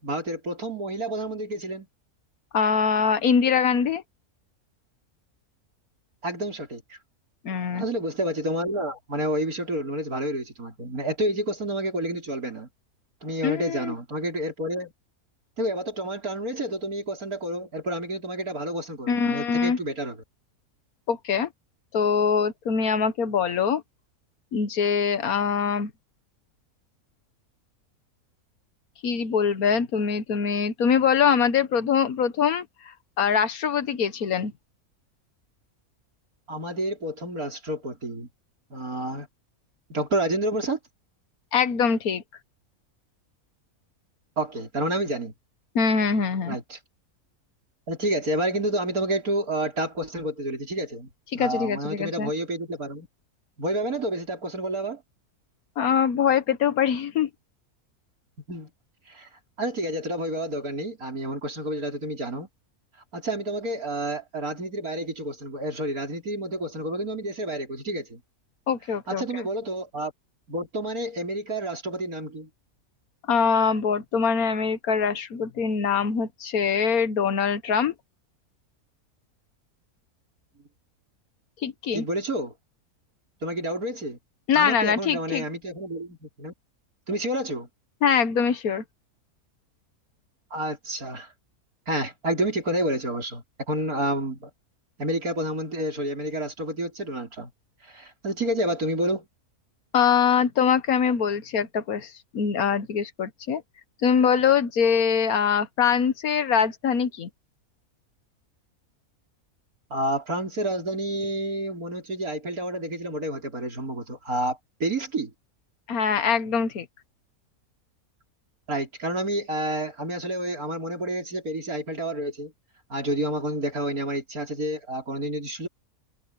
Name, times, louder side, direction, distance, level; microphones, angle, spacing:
voice 1, 0.0-1.9 6.2-7.0 7.7-12.7 13.2-14.9 15.6-20.2 36.5-38.3 38.7-39.3 39.9-40.8 44.4-45.3 46.5-46.8 47.9-51.1 51.4-53.1 53.6-55.0 58.5-58.7 59.1-59.3 59.6-62.5 63.1-68.2 69.1-70.1 70.5-72.5 81.9-82.5 83.4-84.2 84.5-86.5 87.1-87.7 90.5-91.3 91.9-94.5 95.0-97.5 97.8-99.3 109.9-115.3 118.7-122.5 122.9-125.7, right 1 dB, 75° right, 5.3 m, -29 dB
voice 2, 2.5-4.0 7.4-7.8 13.4-13.9 19.1-19.8 21.1-21.5 21.9-23.8 24.5-25.9 29.0-34.5 41.5-42.2 45.7-46.6 51.3-52.3 55.8-57.3 68.7-69.4 73.3-77.9 81.6-82.0 84.5-85.4 88.0-88.8 99.9-103.6 104.0-107.3 115.9-116.8, left 6 dB, 75° left, 1.6 m, -23 dB
omnidirectional pair, 1.6 m